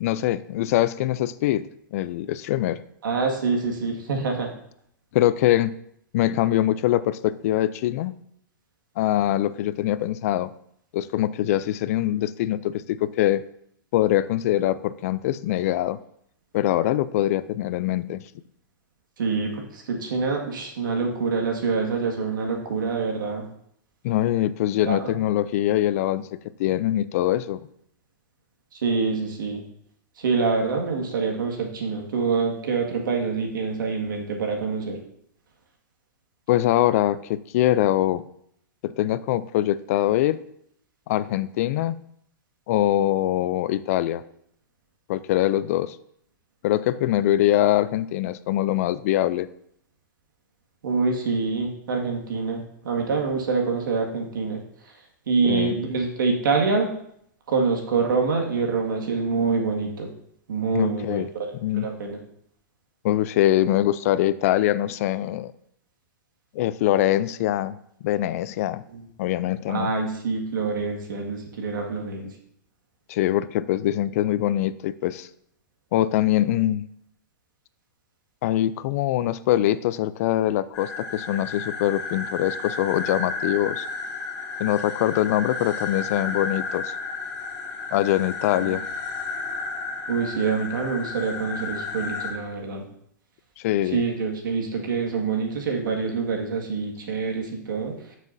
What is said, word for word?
No sé, ¿sabes quién es Speed? El streamer. Ah, sí, sí, sí. Creo que me cambió mucho la perspectiva de China a lo que yo tenía pensado. Entonces, como que ya sí sería un destino turístico que podría considerar, porque antes negado, pero ahora lo podría tener en mente. Sí, porque es que China, ush, una locura, las ciudades allá son una locura, de verdad. No, y pues lleno de Ah, tecnología y el avance que tienen y todo eso. sí, sí, sí. Sí, la verdad me gustaría conocer China. ¿Tú a qué otro país así tienes ahí en mente para conocer? Pues ahora que quiera o que tenga como proyectado ir, Argentina o Italia, cualquiera de los dos. Creo que primero iría a Argentina, es como lo más viable. Uy, sí, Argentina. A mí también me gustaría conocer Argentina. Y Sí. pues de Italia conozco Roma y Roma sí es muy bonito. Muy, Ok. muy bonito, vale mucho Mm. la pena. Uy, sí, me gustaría Italia, no sé, eh, Florencia, Venecia, obviamente, ¿no? Ay, sí, Florencia, yo sí quiero ir a Florencia. Sí, porque pues dicen que es muy bonito y pues, o también mm, hay como unos pueblitos cerca de la costa que son así súper pintorescos o llamativos, que no recuerdo el nombre, pero también se ven bonitos, allá en Italia. Uy, sí, a mí también me gustaría conocer esos pueblitos, la verdad. Sí, Sí, yo sí he visto que son bonitos y hay varios lugares así chéveres y todo.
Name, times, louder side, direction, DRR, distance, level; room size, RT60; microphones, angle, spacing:
voice 1, 0.0-2.8 5.1-5.7 6.1-8.1 9.0-10.5 10.9-13.4 13.9-16.0 16.5-18.3 24.0-26.3 26.6-27.6 36.5-38.2 38.8-40.4 41.1-42.0 42.7-44.2 45.1-46.0 46.6-49.5 55.4-55.8 60.7-61.3 61.6-61.9 63.0-65.5 66.5-67.8 68.0-68.8 69.2-69.9 73.1-75.3 75.9-76.9 78.4-83.9 84.6-86.9 87.9-88.8 93.6-94.0, left 13 dB, 50° left, 16 dB, 0.3 m, -23 dB
voice 2, 3.0-4.5 19.2-23.5 24.8-25.1 28.7-29.6 30.2-35.0 50.8-54.6 55.3-56.9 57.5-60.1 60.5-61.3 61.8-62.2 68.9-69.0 69.7-72.3 88.6-88.8 90.1-92.9 93.9-97.9, right 4 dB, 85° right, 1 dB, 1.9 m, -26 dB
sound 1, 80.7-92.3, left 4 dB, 30° left, 2.4 m, -32 dB
11.5 x 6.2 x 2.7 m, 0.70 s
hypercardioid pair, 150°, 11 cm